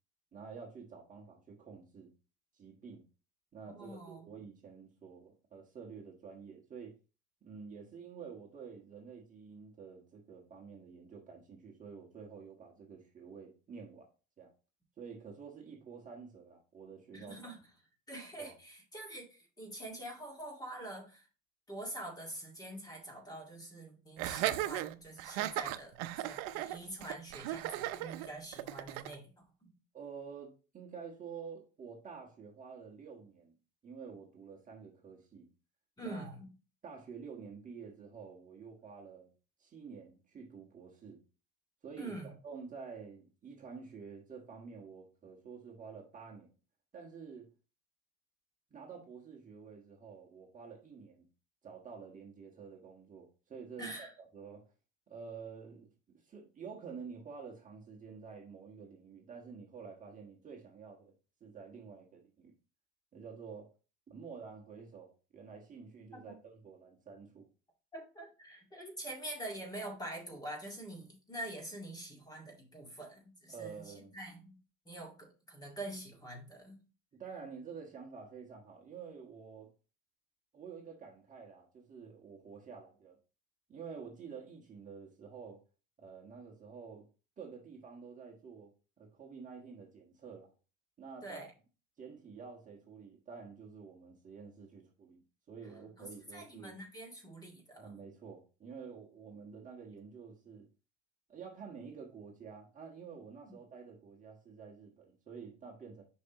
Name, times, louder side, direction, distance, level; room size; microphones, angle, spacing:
voice 1, 0.3-2.1 2.5-3.0 3.5-6.9 7.4-14.1 14.4-14.5 15.0-17.5 18.4-18.5 29.9-33.6 33.8-35.5 36.0-36.4 36.8-39.3 39.6-41.2 41.8-42.1 42.4-46.5 46.9-47.5 48.7-51.3 51.6-54.1 54.3-54.7 55.1-61.1 61.4-62.5 63.1-63.7 64.1-67.4 73.5-74.1 77.1-79.7 80.5-83.2 83.7-85.6 86.0-87.1 87.4-88.7 89.0-90.5 91.0-91.5 92.0-95.2 95.5-96.7 97.7-100.7 101.3-106.0, right 5 dB, 25° right, 1.5 m, -49 dB
voice 2, 3.7-4.3 17.1-17.6 18.1-21.3 21.7-29.3 29.6-29.7 36.0-36.5 42.0-42.3 53.8-54.1 66.1-66.3 67.9-74.5 74.9-76.8 91.2-91.5 96.0-96.1 96.3-97.9 103.4-103.5, right 1 dB, 10° left, 2.1 m, -45 dB
Laughter, 24.2-29.1, right 14 dB, 75° right, 0.6 m, -36 dB
6.3 x 5.4 x 3.0 m
cardioid pair, 135°, 31 cm